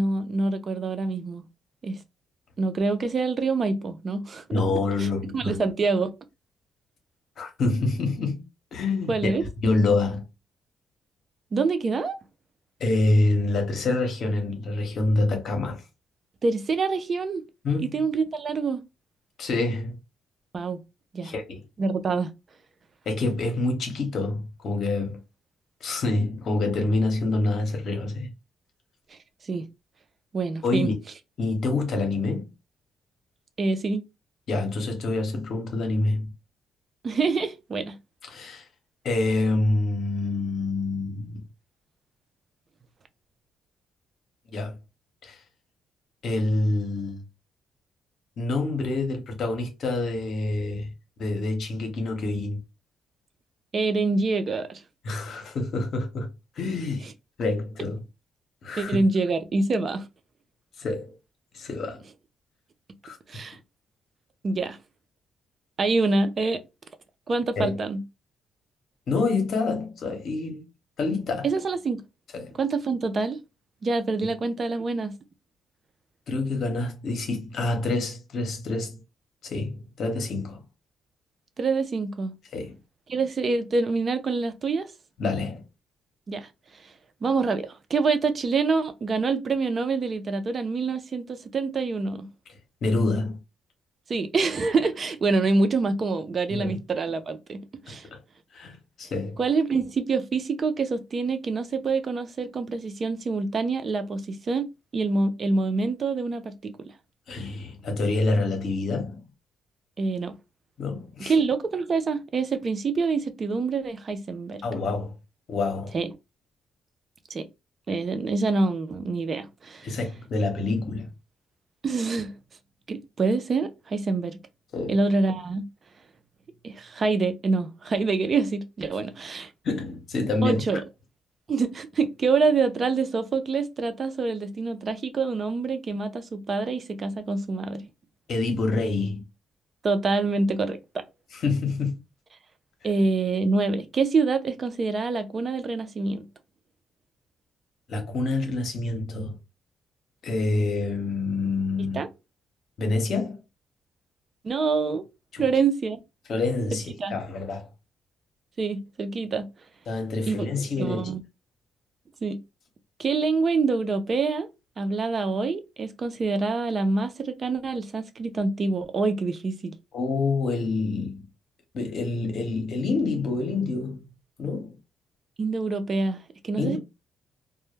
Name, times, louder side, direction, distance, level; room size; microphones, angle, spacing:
voice 1, 0.0-1.4 1.8-2.0 2.6-4.4 5.0-5.1 5.3-6.1 9.1-9.4 11.5-12.2 16.4-17.4 17.9-18.8 20.5-20.8 21.1-21.3 21.8-22.3 29.5-29.6 30.3-30.9 33.6-34.1 37.0-38.0 53.7-54.8 58.8-60.1 63.3-63.6 64.4-64.8 65.8-66.6 67.3-68.0 71.4-72.0 72.6-73.4 73.8-75.1 81.6-82.3 83.1-84.9 86.3-86.5 87.2-92.3 94.1-98.1 99.4-104.7 104.9-106.7 110.0-110.3 111.2-114.6 115.9-116.1 117.3-117.5 117.9-119.9 121.8-122.3 122.9-124.4 124.9-125.7 126.6-129.5 130.4-130.8 131.5-137.9 139.8-141.0 142.8-146.3 151.9-152.1 154.4-155.1 155.4-156.0 157.0-157.1 158.6-159.5 160.3-160.5 160.8-161.2 162.2-162.4 163.0-164.5 164.8-169.7 175.4-176.2 176.4-176.8, right 4 dB, 40° right, 0.4 m, -26 dB
voice 2, 4.5-5.5 7.4-8.4 8.7-9.3 9.6-10.2 12.8-15.8 17.6-18.0 19.4-20.0 21.2-21.6 23.1-25.2 25.8-28.3 30.6-31.0 31.4-32.5 34.5-36.3 38.3-38.7 39.0-41.4 44.5-44.7 45.2-45.4 46.2-47.2 48.4-50.9 51.2-52.6 55.0-56.3 56.6-57.1 57.4-58.0 58.6-59.0 60.8-61.1 61.5-62.0 63.0-63.2 67.6-67.8 69.1-70.7 71.0-71.5 72.3-72.5 76.3-79.0 79.4-80.6 82.5-82.8 85.2-85.6 92.8-93.4 96.5-96.7 97.9-98.2 98.5-99.4 107.3-109.2 110.8-111.3 114.6-115.1 115.5-115.9 119.8-121.1 124.7-125.0 129.6-130.6 138.3-139.2 141.3-142.0 147.9-149.4 150.2-152.0 152.8-153.4 155.3-155.5 156.3-157.7 159.9-161.0 169.9-171.2 171.7-174.0 174.4-174.7 176.6-176.8, left 3 dB, 60° left, 0.9 m, -27 dB
2.2 x 2.0 x 3.1 m
cardioid pair, 90°, 0 cm